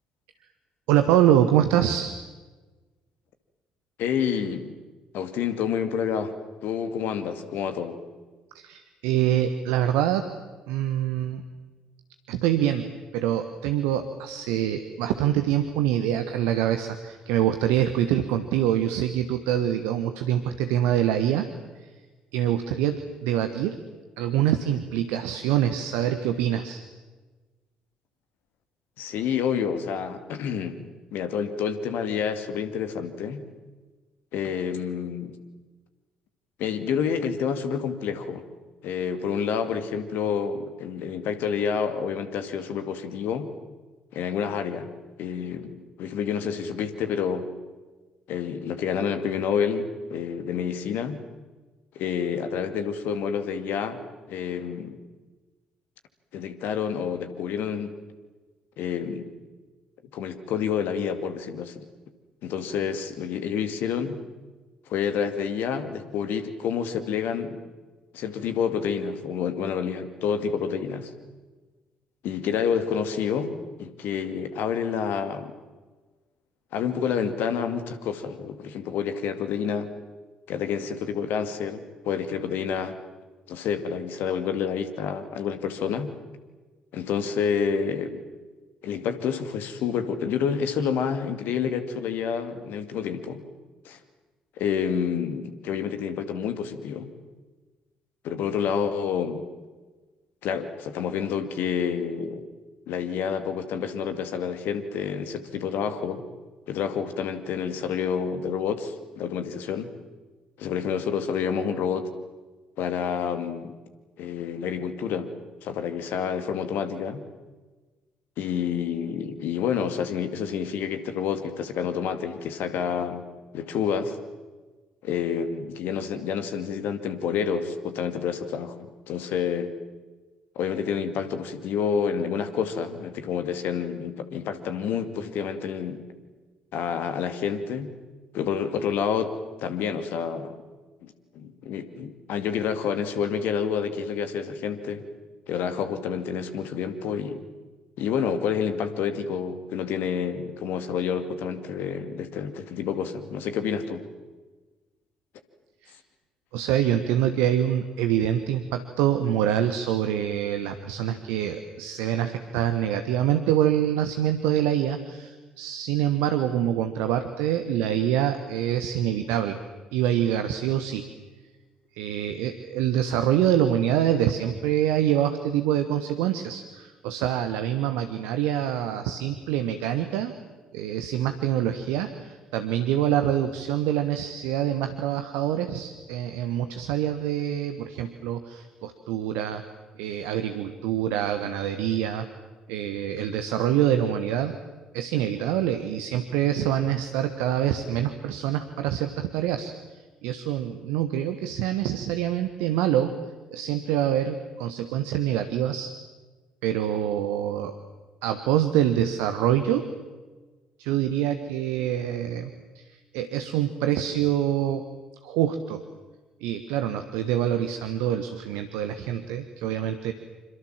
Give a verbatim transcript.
Hola Pablo, ¿cómo estás? Hey, Agustín, todo muy bien por acá. ¿Tú cómo andas? ¿Cómo va todo? Eh, la verdad, mm, estoy bien, pero tengo hace bastante tiempo una idea acá en la cabeza que me gustaría discutir contigo. Yo sé que tú te has dedicado mucho tiempo a este tema de la I A y me gustaría debatir algunas implicaciones, saber qué opinas. Sí, obvio, o sea, mira, todo el, todo el tema del I A es súper interesante. Eh, mira, yo creo que el tema es súper complejo. Eh, por un lado, por ejemplo, el, el impacto de la I A obviamente ha sido súper positivo en algunas áreas. Eh, por ejemplo, yo no sé si supiste, pero el- los que ganaron el premio Nobel eh, de medicina, eh, a través del uso de modelos de I A, eh, detectaron o descubrieron eh, como el código de la vida, por decirlo así. Entonces, lo que ellos hicieron fue a través de I A descubrir cómo se plegan cierto tipo de proteínas, o bueno, en realidad todo tipo de proteínas, y que era algo desconocido y que abre la, abre un poco la ventana a muchas cosas. Por ejemplo, podrías crear proteínas que ataquen cierto tipo de cáncer, podrías crear proteínas, no sé, para quizá devolverle la vista a algunas personas. Entonces, el impacto de eso fue súper potente. Yo creo que eso es lo más increíble que ha hecho la I A en el último tiempo, eh, que obviamente tiene impacto muy positivo. Pero por otro lado, claro, o sea, estamos viendo que la I A de a poco está empezando a reemplazar a la gente en cierto tipo de trabajo. Yo trabajo justamente en el desarrollo de robots, de automatización. Entonces, por ejemplo, nosotros desarrollamos un robot para mm, eh, la agricultura, o sea, para que sea de forma automática. Y, y bueno, o sea, signi- eso significa que este robot que está sacando tomates y que saca lechugas, eh, que ya no se, ya no se necesitan temporeros justamente para ese trabajo. Entonces, obviamente tiene un impacto positivo en algunas cosas, en este, como te decían, impa- impacta muy positivamente en- a, a la gente, pero por otro lado también, o sea, mi- ah, yo que trabajo en eso igual me queda la duda de qué es lo que hace esa gente, que ha trabajado justamente en eso mucho tiempo y, y bueno, cuál es el impacto ético que uno tiene como desarrollador justamente de, de este, de este tipo de cosas. No sé qué opinas tú. O sea, yo entiendo que hay un evidente impacto moral sobre las personas que se ven afectadas negativamente por el nacimiento de la I A. Sin embargo, como contraparte, la I A es inevitable, iba a llegar sí o sí. Eh, e- el desarrollo de la humanidad desde siempre ha llevado a este tipo de consecuencias. O sea, la misma maquinaria simple, mecánica, eh, sin más tecnología, también llevó a la reducción de la necesidad de más trabajadores en, en muchas áreas de, por ejemplo, costura, eh, agricultura, ganadería. Eh, el desarrollo de la humanidad es inevitable y siempre se van a necesitar cada vez menos personas para ciertas tareas. Y eso no creo que sea necesariamente malo, siempre va a haber consecuencias negativas, pero a pos del desarrollo, yo diría que e- es un precio justo. Y claro, no estoy devalorizando el sufrimiento de la gente, que obviamente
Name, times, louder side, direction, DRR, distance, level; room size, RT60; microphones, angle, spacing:
voice 1, 0.9-2.1 8.5-10.2 10.7-11.4 12.3-12.9 13.1-21.5 21.8-21.9 22.3-23.8 24.2-26.9 155.8-155.9 156.5-169.6 169.9-171.0 171.9-180.3 180.7-189.6 190.0-192.3 192.7-194.6 194.9-203.2 203.5-205.9 206.6-207.7 208.2-209.9 210.8-214.8 215.2-215.8 216.4-220.1, right 11 dB, 65° right, 9 dB, 1.3 m, -25 dB
voice 2, 4.0-4.7 5.1-6.3 6.6-8.0 29.0-30.8 31.1-33.4 34.3-35.4 36.6-38.4 38.8-43.5 44.1-44.9 45.2-47.5 48.3-51.2 52.0-54.0 54.3-55.0 56.3-57.9 58.8-59.3 60.1-61.9 62.4-64.2 64.9-67.6 68.1-71.1 72.2-75.5 76.7-79.9 80.5-83.0 83.5-86.1 86.9-88.2 88.8-93.4 93.8-94.0 94.6-97.1 98.2-99.5 100.4-102.5 102.9-106.2 106.7-109.9 110.6-112.1 112.8-113.8 114.2-115.3 115.6-117.2 118.4-123.2 123.5-124.2 125.0-128.8 129.1-129.7 130.6-136.0 136.7-137.9 138.3-139.3 139.6-140.6 141.0-145.0 145.5-147.4 148.0-154.0, left 7 dB, 60° left, 9 dB, 2.4 m, -28 dB
27.5 x 26.5 x 7.5 m, 1.3 s
figure-of-eight pair, 45°, 4 cm